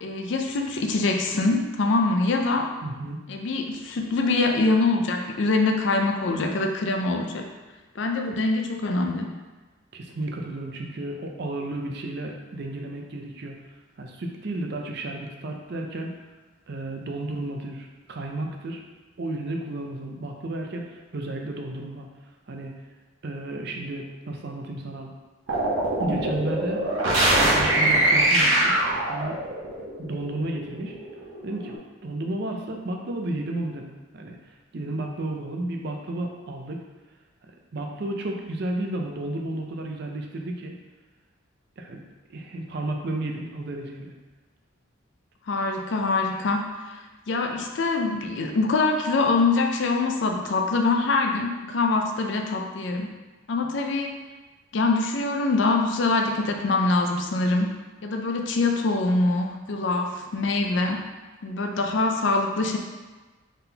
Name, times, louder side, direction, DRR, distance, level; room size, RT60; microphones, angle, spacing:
voice 1, 0.0-2.7 3.3-7.5 8.0-9.3 45.5-46.6 47.3-53.1 53.5-54.2 54.7-57.7 58.0-61.0 61.4-62.8, left 3 dB, 60° left, 3 dB, 0.4 m, -24 dB
voice 2, 2.8-3.2 9.9-13.5 14.0-16.1 16.7-18.8 19.2-22.1 22.5-22.7 23.2-25.1 26.0-26.9 27.4-28.8 29.1-29.4 30.0-31.0 31.4-34.4 34.7-36.8 37.7-40.7 41.8-42.0 42.3-44.1, right 2 dB, 55° right, 2 dB, 0.5 m, -32 dB
sound 1, 25.5-31.8, right 1 dB, 75° right, 1.0 m, -22 dB
3.9 x 3.6 x 2.8 m, 1.2 s
head